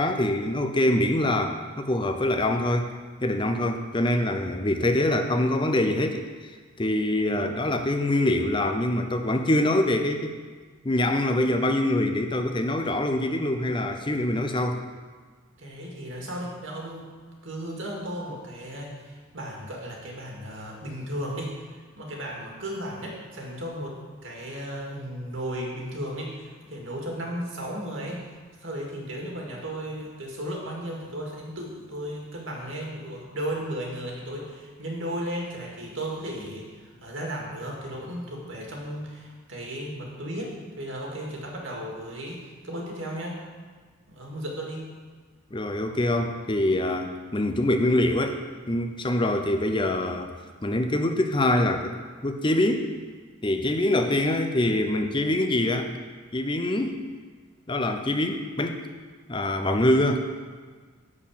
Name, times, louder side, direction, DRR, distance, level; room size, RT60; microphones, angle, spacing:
voice 1, 0.0-2.9 3.2-6.3 6.8-10.3 10.8-14.8 45.5-48.4 48.7-50.3 50.6-51.9 52.2-52.9 53.4-55.9 56.3-57.1 57.7-58.8 59.3-60.3, left 1 dB, 25° left, 5 dB, 0.6 m, -24 dB
voice 2, 15.6-17.1 17.4-24.0 24.2-43.4 44.1-44.9, equal, 65° right, -2 dB, 2.2 m, -35 dB
11.0 x 4.5 x 7.5 m, 1.5 s
head